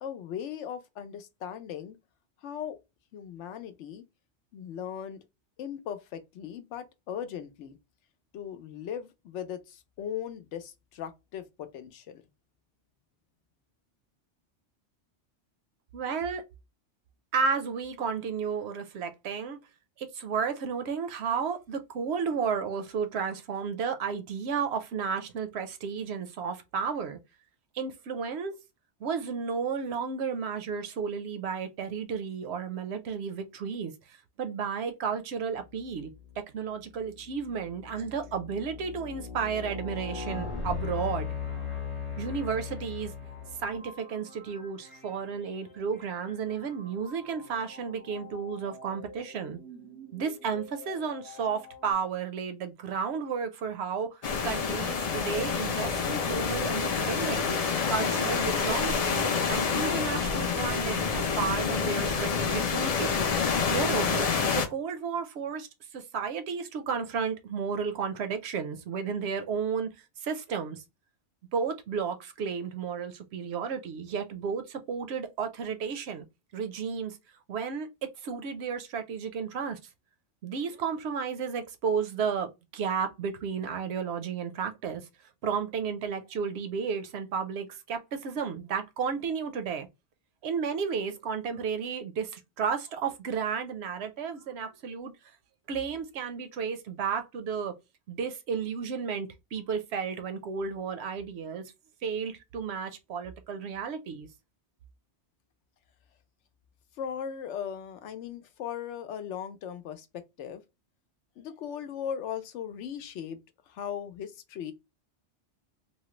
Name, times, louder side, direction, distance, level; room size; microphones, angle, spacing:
voice 1, 0.0-2.0 2.4-2.8 3.1-4.0 4.5-5.2 5.6-7.8 8.3-12.2 106.9-110.6 111.4-113.4 113.7-114.7, left 8 dB, 80° left, 0.9 m, -38 dB
voice 2, 15.9-16.5 17.3-19.6 20.0-27.2 27.7-28.5 29.0-36.1 36.5-41.3 42.2-43.1 43.6-49.6 50.1-57.5 57.9-63.1 63.7-65.7 65.9-69.9 70.2-70.8 71.5-76.2 76.5-77.2 77.5-79.8 80.4-85.1 85.4-89.9 90.4-95.1 95.7-97.7 98.1-101.6 102.0-104.3, right 6 dB, 70° right, 0.8 m, -33 dB
sound 1, 36.1-36.4 37.0-43.8, left 6 dB, 40° left, 0.9 m, -37 dB
sound 2, 43.2-51.9, left 2 dB, 10° left, 0.8 m, -50 dB
sound 3, 54.2-64.7, left 5 dB, 55° left, 0.4 m, -28 dB
3.1 x 2.1 x 2.9 m
omnidirectional pair, 1.2 m